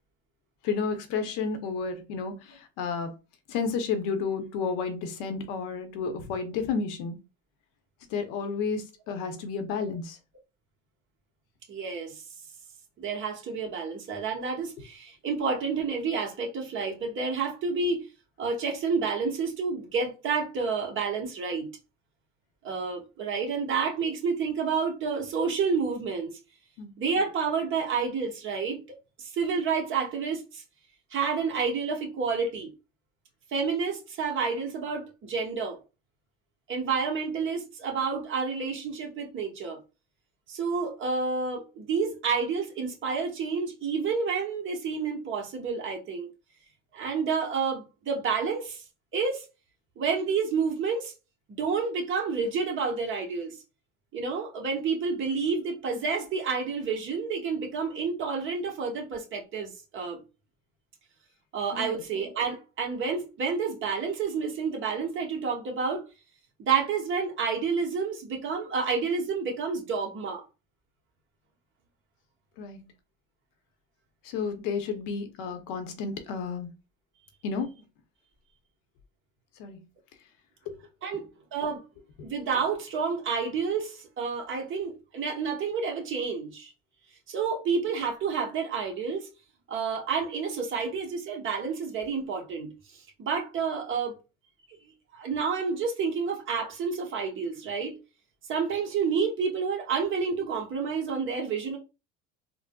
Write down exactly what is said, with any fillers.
freedom of expression over, you know, uh, censorship due to to avoid dissent or to avoid defamation. So there always uh, has to be a balance. Yes, there has to be a balance, and and that is important in every aspect of life. But there have to be uh, checks and balances to get that uh, balance right. Uh, right, and that makes me think about uh, social movements. They are powered by ideals, right? Civil rights activists had an ideal of equality. Feminists have ideals about gender. Environmentalists about our relationship with nature. So uh, these ideals inspire change even when they seem impossible, I think. And uh, uh, the balance is when these movements don't become rigid about their ideals. You know, when people believe they possess the ideal vision, they can become intolerant of other perspectives. Uh, uh, I would Right. say, and and when when this balance is missing, the balance that you talked about, that is when idealisms become uh, idealism becomes dogma. Right. So there should be a constant, uh, you know, sorry. And uh, without strong ideals, uh, I think n- nothing would ever change. So people have to have their ideals. Uh, and in a society, as you said, balance is very important. But uh, uh, now I'm just thinking of absence of ideals, right? Sometimes you need people who are unwilling to compromise on their vision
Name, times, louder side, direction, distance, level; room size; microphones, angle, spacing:
voice 1, 0.6-3.1 3.5-7.2 8.1-10.2 26.8-26.9 61.7-62.0 72.6-72.9 74.2-76.7 77.4-77.7 79.6-79.8, left 5 dB, 75° left, 0.8 m, -31 dB
voice 2, 11.7-12.1 13.0-18.0 18.4-21.7 22.6-26.3 27.0-28.8 29.2-30.6 31.1-32.7 33.5-35.8 36.7-39.8 40.5-46.3 46.9-48.8 49.1-49.5 50.0-51.1 51.5-53.5 54.1-60.2 61.5-66.0 66.6-70.4 81.0-81.2 81.5-81.8 82.2-86.7 87.3-89.3 89.7-94.1 95.1-97.9 98.5-101.8, right 5 dB, 40° right, 1.0 m, -29 dB
3.8 x 2.0 x 2.2 m
cardioid pair, 135°, 31 cm